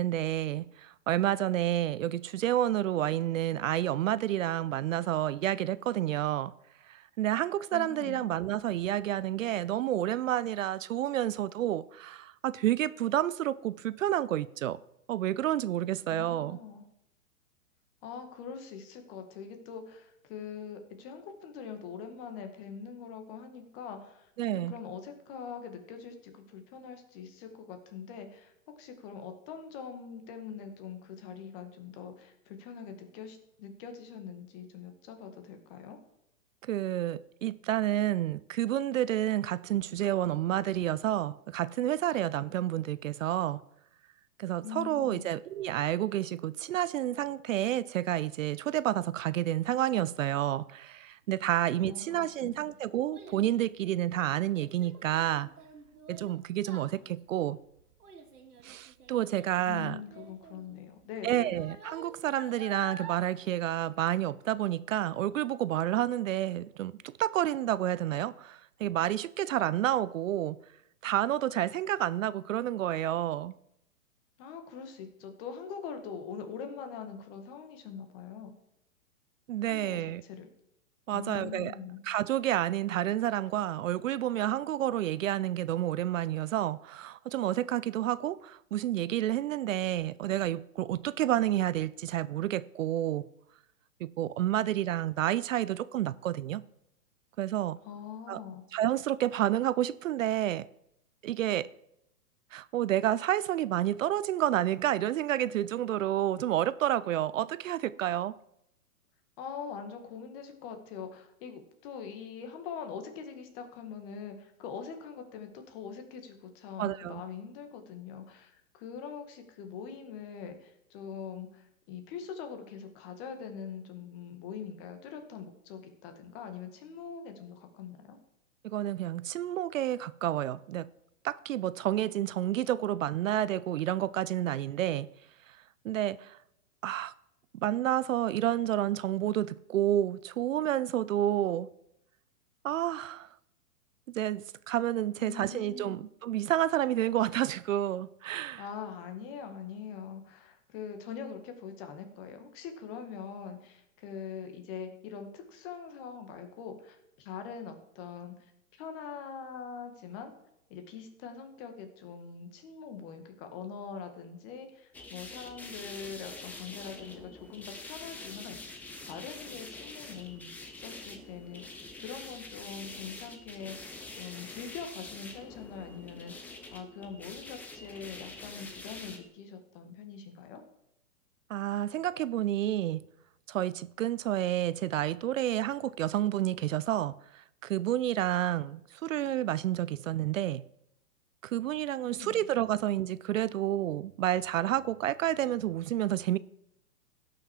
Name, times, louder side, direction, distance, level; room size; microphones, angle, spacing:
voice 1, 0.0-6.5 6.9-14.8 15.1-16.6 24.4-24.7 36.6-43.6 44.4-55.5 56.1-57.6 58.6-60.0 61.2-70.6 71.0-73.5 79.5-80.2 81.1-81.7 82.0-93.3 94.0-96.6 97.4-97.8 98.3-98.4 98.7-100.7 101.2-101.7 102.5-108.4 116.8-117.2 128.6-130.9 131.2-135.1 135.5-135.6 135.8-136.4 136.8-137.1 137.6-141.7 142.6-143.3 144.1-148.6 181.5-183.0 183.5-190.6 191.4-196.4, right 12 dB, 60° right, 0.5 m, -30 dB
voice 2, 7.7-8.3 16.1-16.9 18.0-36.0 44.6-45.3 51.8-52.1 52.4-52.6 59.6-61.5 74.4-78.5 79.7-80.5 81.1-82.0 97.8-98.6 109.4-128.2 145.2-146.0 148.6-158.3 158.7-160.3 160.7-180.6 192.0-192.4, left 7 dB, 40° left, 2.1 m, -43 dB
Child speech kid speaking, 51.9-64.6 64.9-65.4 65.9-66.0, right 4 dB, 90° right, 2.6 m, -48 dB
sound 1, 164.9-179.3, left 2 dB, 5° left, 0.5 m, -46 dB
16.5 x 6.4 x 4.9 m
hypercardioid pair, 130°, 45 cm